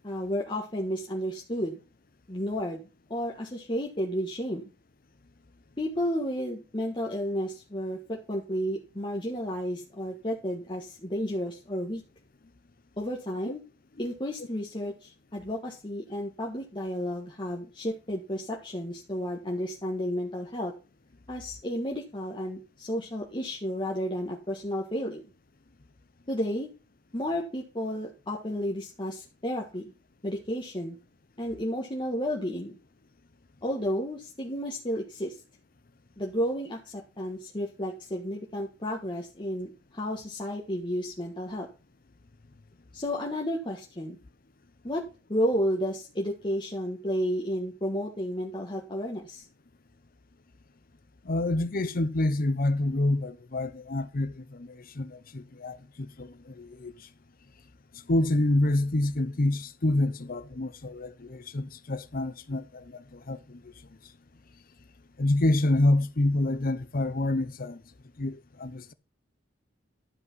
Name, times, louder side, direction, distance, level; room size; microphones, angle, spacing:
voice 1, 0.0-1.8 2.3-4.6 5.8-12.0 13.0-13.6 14.0-20.7 21.3-25.2 26.3-26.7 27.1-29.9 30.2-31.0 31.4-32.8 33.6-35.4 36.2-41.7 42.9-44.2 44.8-45.0 45.3-49.4, equal, 25° left, 1.6 m, -32 dB
voice 2, 51.2-56.9 58.1-63.6 65.2-67.8 68.2-68.9, left 1 dB, 50° left, 0.8 m, -27 dB
12.0 x 5.4 x 5.6 m
head